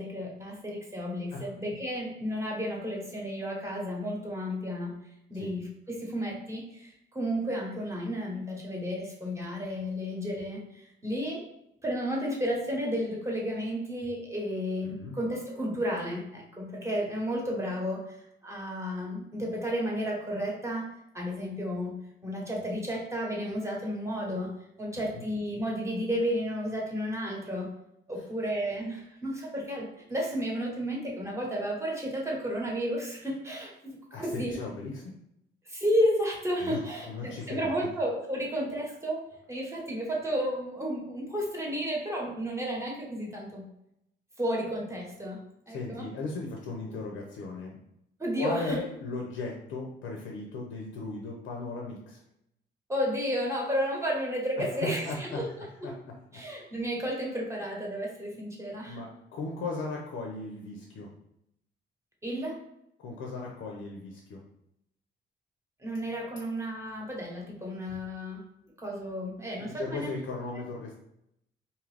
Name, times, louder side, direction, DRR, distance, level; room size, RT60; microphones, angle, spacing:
voice 1, 0.0-5.0 5.3-11.4 11.8-18.2 18.4-20.8 21.1-22.0 22.2-24.5 24.8-27.7 28.1-34.5 35.7-39.2 39.5-43.6 44.4-45.4 45.7-46.1 48.2-48.8 52.9-55.5 55.8-55.9 56.3-59.0 62.2-62.6 65.8-68.4 68.8-70.1, equal, 15° right, -2 dB, 1.0 m, -32 dB
voice 2, 14.8-15.1 25.0-25.2 34.1-35.0 36.6-37.7 45.7-47.8 48.4-52.2 54.6-55.4 55.8-55.9 58.9-61.1 63.0-64.4 69.6-71.0, left 3 dB, 80° left, 0 dB, 0.6 m, -37 dB
2.7 x 2.4 x 3.2 m, 0.80 s
cardioid pair, 90°, 20 cm